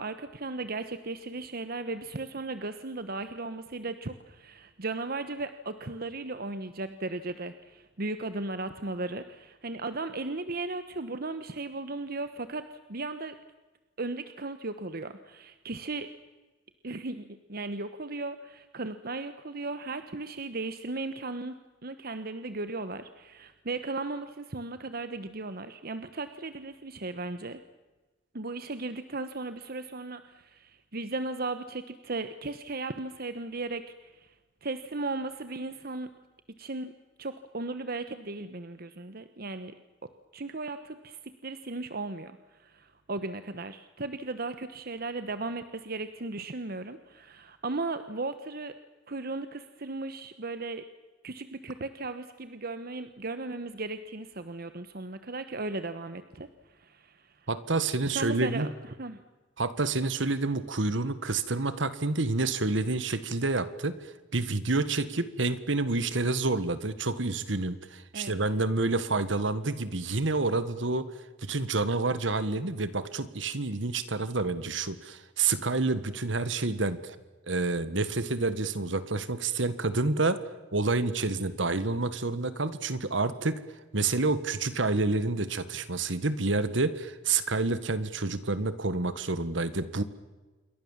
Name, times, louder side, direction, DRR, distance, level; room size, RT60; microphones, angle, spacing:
voice 1, 0.0-13.4 14.0-16.1 16.8-27.6 28.3-34.3 34.6-36.1 36.6-36.9 37.2-39.7 40.3-48.8 49.1-50.9 51.2-57.5 58.1-58.7 59.0-59.2 68.1-68.3, right 3 dB, 50° right, 10 dB, 1.2 m, -36 dB
voice 2, 57.5-58.7 59.6-71.1 71.4-77.2 77.5-80.4 80.7-83.6 83.9-90.0, right 3 dB, 70° right, 13 dB, 1.6 m, -28 dB
28.0 x 23.0 x 7.4 m, 1.2 s
head